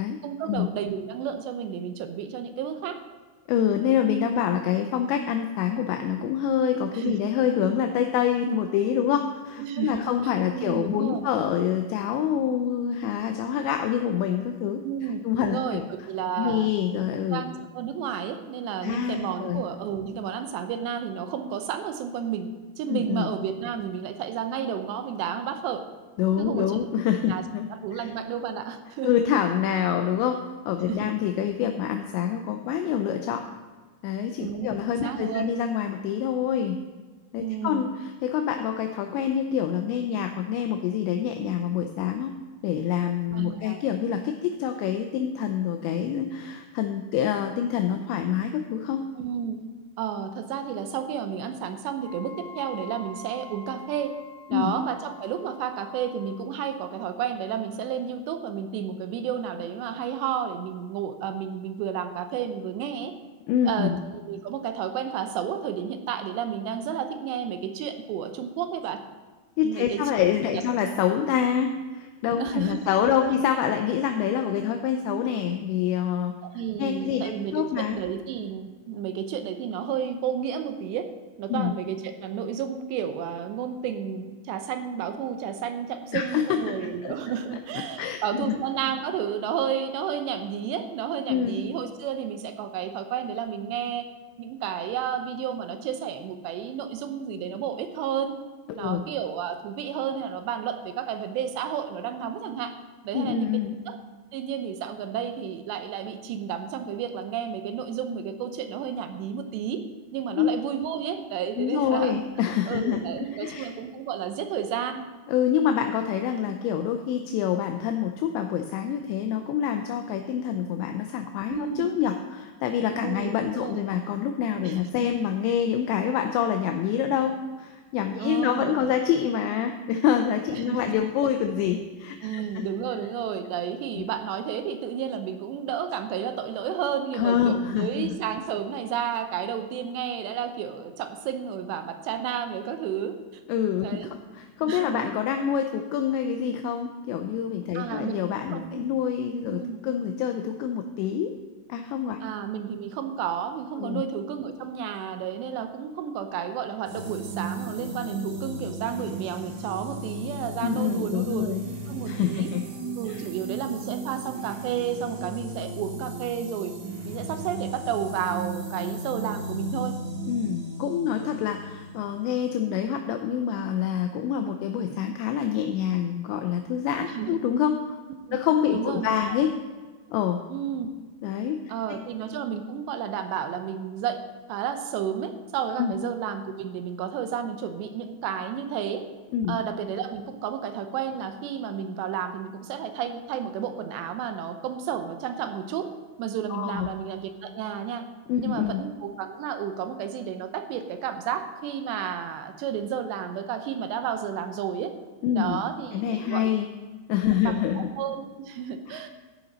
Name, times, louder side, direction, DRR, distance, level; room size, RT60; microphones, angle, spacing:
voice 1, 0.2-3.0 6.9-7.1 9.6-11.3 14.8-16.7 17.3-22.5 22.8-25.9 26.4-26.7 27.3-27.4 27.8-29.1 30.9-31.1 34.4-34.7 35.0-35.5 37.4-37.9 43.3-43.8 49.2-49.6 50.0-54.1 54.5-63.1 63.7-69.0 69.6-70.0 70.5-70.6 72.4-72.8 73.2-73.3 76.4-81.1 81.4-94.1 94.4-98.4 98.7-102.7 103.0-104.0 104.3-109.8 110.1-112.2 112.7-115.0 121.5-121.9 123.0-123.8 124.6-125.1 128.2-128.9 130.5-131.0 132.2-143.4 143.8-144.1 144.7-145.1 147.7-148.1 148.5-148.9 149.5-149.8 152.2-161.6 161.9-162.5 163.0-166.7 167.0-169.9 177.0-177.4 178.3-178.4 178.7-179.4 180.5-180.9 181.7-184.2 184.5-189.0 189.5-195.9 196.2-198.1 198.4-204.9 205.3-206.5 207.4-209.1, right 8 dB, 75° right, 8 dB, 2.7 m, -31 dB
voice 2, 3.5-14.8 15.2-15.8 16.4-17.4 18.8-19.6 22.9-23.3 26.2-27.7 28.0-28.1 29.0-30.4 30.7-33.4 34.0-36.8 37.3-42.3 42.6-49.0 54.5-54.7 63.5-64.0 69.6-76.3 76.8-78.0 81.5-81.7 86.1-87.1 88.0-88.6 91.3-91.6 98.7-99.0 103.1-103.8 110.4-110.6 111.6-113.0 113.3-113.7 115.3-132.7 134.0-134.1 137.1-138.2 143.5-151.3 151.7-152.2 153.8-154.0 160.6-161.6 162.1-162.6 163.1-163.2 170.3-177.8 178.3-179.5 180.1-180.4 181.2-181.6 181.9-182.0 185.8-185.9 189.3-189.6 196.5-196.9 198.3-198.8 205.2-205.6 205.9-206.7 207.1-207.9 208.9-209.1, left 9 dB, 80° left, 5 dB, 2.7 m, -26 dB
Wind instrument woodwind instrument, 52.0-56.5, left 2 dB, ahead, 2.8 m, -46 dB
sound 1, 156.9-172.6, right 2 dB, 60° right, 4.4 m, -36 dB
13.5 x 11.0 x 4.1 m, 1.4 s
omnidirectional pair, 5.6 m